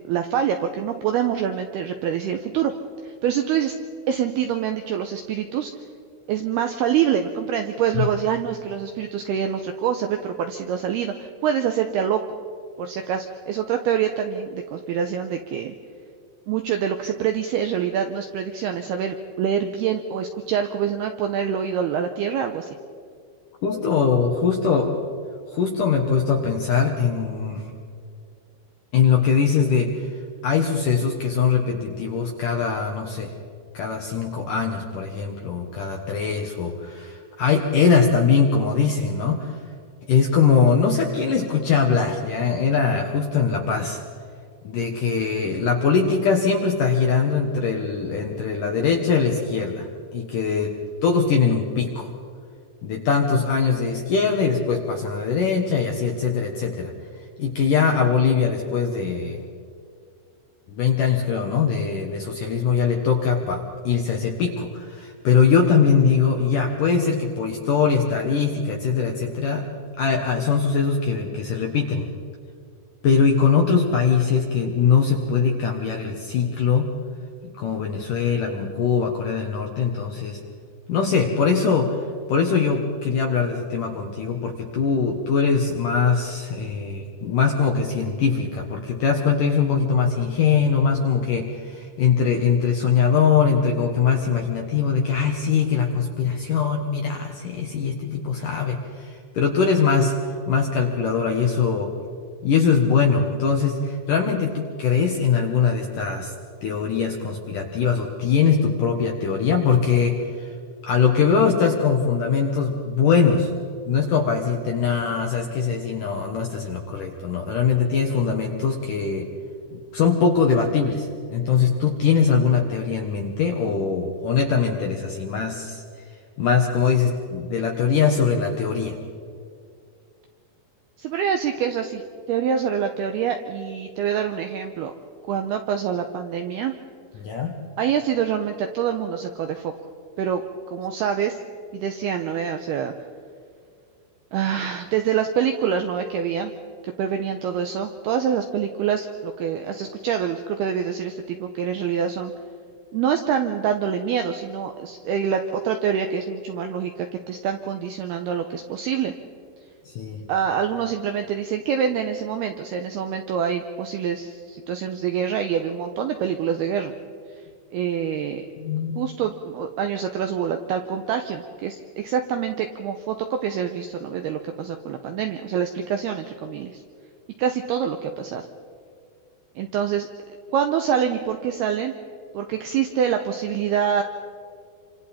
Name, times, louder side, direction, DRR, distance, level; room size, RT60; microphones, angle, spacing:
voice 1, 0.1-2.7 3.0-3.7 4.1-5.7 6.3-12.2 12.8-15.7 16.5-22.8 131.0-132.0 132.3-134.9 135.3-136.7 137.8-139.7 140.2-140.4 140.7-141.4 141.7-142.9 144.3-146.5 146.8-152.3 152.9-159.1 160.3-166.9 167.7-168.4 169.0-176.8 177.4-178.5 179.6-180.1 180.5-181.9 182.3-184.0, right 8 dB, 85° right, 6 dB, 2.3 m, -25 dB
voice 2, 23.6-24.9 25.5-27.7 28.9-30.1 30.4-33.3 33.7-39.6 40.1-44.0 44.6-50.7 51.0-52.1 52.8-56.9 57.4-59.4 60.7-69.7 70.0-72.0 73.0-76.9 77.6-80.4 80.9-82.0 82.3-100.2 100.5-101.9 102.4-106.3 106.6-110.5 110.8-113.5 113.9-119.3 119.7-125.8 126.4-129.0 137.2-137.6 159.9-160.2 168.6-169.0, left 6 dB, 65° left, 1 dB, 2.1 m, -22 dB
28.0 x 25.5 x 4.3 m, 2.3 s
omnidirectional pair, 5.6 m